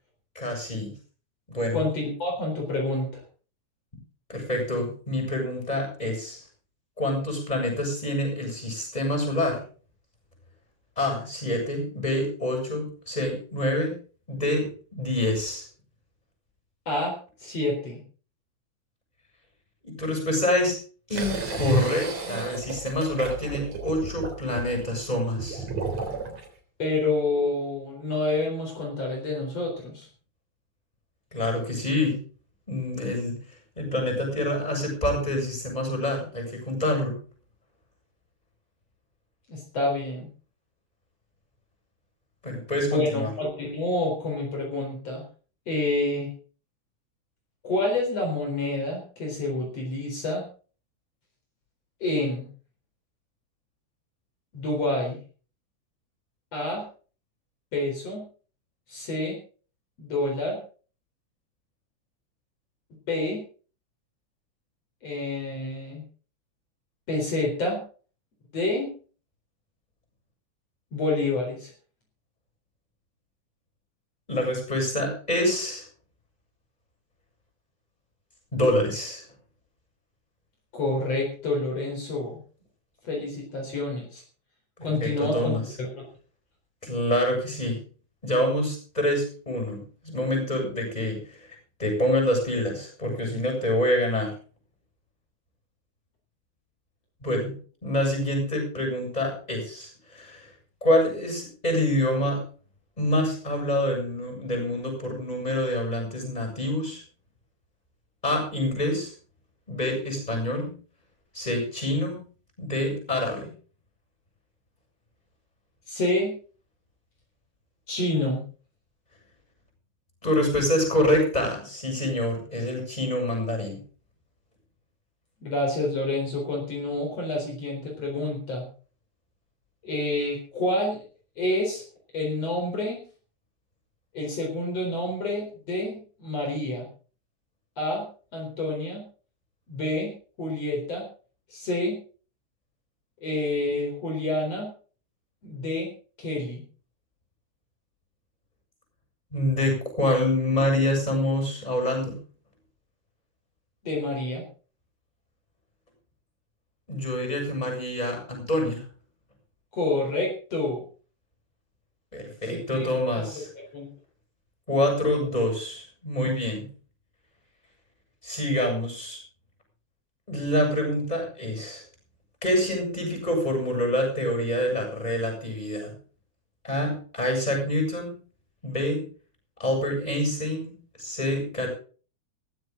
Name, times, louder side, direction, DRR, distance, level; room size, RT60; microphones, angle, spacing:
voice 1, 0.3-0.9 1.5-1.8 4.3-6.4 7.0-9.6 11.0-14.0 14.3-15.7 19.8-20.7 21.1-25.7 31.3-32.2 32.7-33.4 33.8-37.2 42.4-43.3 74.3-75.8 78.5-79.2 84.8-85.6 86.8-87.8 88.2-91.2 91.8-94.3 97.2-97.5 97.8-100.5 100.8-102.4 103.0-107.0 108.2-109.1 109.7-110.7 111.3-112.2 112.6-113.5 120.2-123.8 149.3-152.2 156.9-158.8 162.1-163.5 164.7-166.7 168.2-169.2 170.3-171.8 172.4-175.9 176.6-178.1 178.6-179.0 179.6-180.7 181.0-181.7, left 1 dB, 10° left, 3 dB, 7.7 m, -26 dB
voice 2, 1.7-3.1 16.9-17.1 17.4-18.0 26.8-30.1 39.5-40.3 42.8-45.2 45.7-46.3 47.6-50.5 52.0-52.5 54.5-55.2 56.5-56.8 57.7-58.2 58.9-59.4 60.0-60.6 63.1-63.4 65.0-66.0 67.1-67.8 68.5-68.9 70.9-71.7 80.7-82.4 83.0-84.2 84.8-85.5 85.8-86.0 115.9-116.3 117.9-118.4 125.4-128.7 129.8-131.0 131.4-131.8 132.1-133.0 134.1-136.9 137.8-138.1 138.3-139.0 139.7-140.1 140.4-141.0 141.5-142.0 143.2-144.7 145.4-145.9 146.2-146.6 153.8-154.4 159.7-160.8 162.4-162.9 163.1-163.2 163.7-163.9, left 2 dB, 55° left, 0 dB, 5.3 m, -28 dB
sound 1, 21.1-26.5, right 4 dB, 65° right, 4.8 m, -34 dB
17.5 x 15.0 x 3.9 m, 0.39 s
omnidirectional pair, 3.4 m